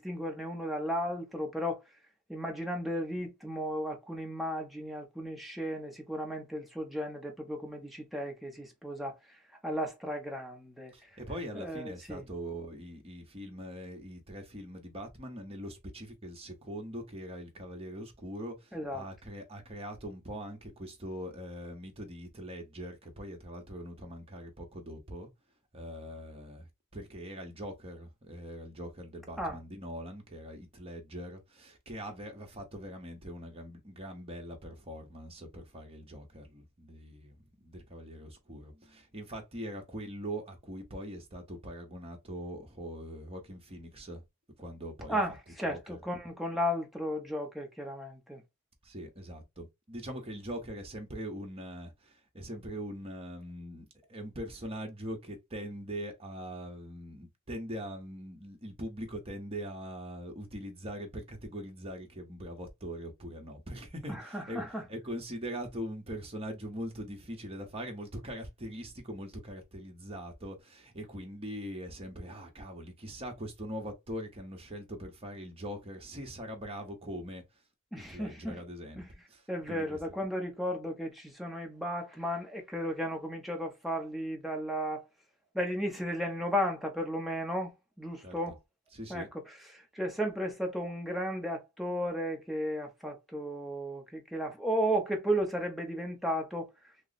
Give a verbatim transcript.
distinguerne uno dall'altro, però immaginando il ritmo, alcune immagini, alcune scene, sicuramente il suo genere, proprio come dici te, che si sposa alla stragrande. E poi alla fine eh, è sì. stato i, i film, i tre film di Batman, nello specifico il secondo, che era Il Cavaliere Oscuro, esatto. ha, cre- ha creato un po' anche questo eh, mito di Heath Ledger, che poi è tra l'altro venuto a mancare poco dopo, eh, perché era il Joker, era il Joker del Batman ah. di Nolan, che era Heath Ledger, che aveva fatto veramente una gran, gran bella performance per fare il Joker di, del Cavaliere Oscuro. Infatti era quello a cui poi è stato paragonato Ho- Joaquin Phoenix quando poi ah, certo, con, con l'altro Joker, chiaramente. Sì, esatto. Diciamo che il Joker è sempre un... è sempre un, um, è un personaggio che tende a, tende a, il pubblico tende a utilizzare per categorizzare chi è un bravo attore oppure no, perché è, è considerato un personaggio molto difficile da fare, molto caratteristico, molto caratterizzato, e quindi è sempre, ah cavoli, chissà questo nuovo attore che hanno scelto per fare il Joker, se sarà bravo come Ledger, ad esempio. È vero, da quando ricordo che ci sono i Batman, e credo che hanno cominciato a farli dalla, dagli inizi degli anni novanta perlomeno, giusto? Certo. Sì, sì. Ecco, cioè è sempre stato un grande attore che ha fatto, che, che l'ha, o che poi lo sarebbe diventato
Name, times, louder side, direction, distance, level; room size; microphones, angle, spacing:
voice 1, 0.0-1.8 2.3-9.2 9.6-11.1 11.5-12.3 18.7-19.1 29.4-29.6 45.1-48.4 64.1-64.8 77.9-78.6 79.0-79.1 79.5-85.1 85.5-88.6 89.1-96.9, equal, ahead, 0.9 m, -34 dB
voice 2, 10.9-25.3 25.7-44.2 44.6-46.0 48.8-77.4 78.0-80.0 88.2-88.6 88.9-89.3, equal, 25° right, 1.0 m, -42 dB
3.0 x 2.4 x 4.0 m
head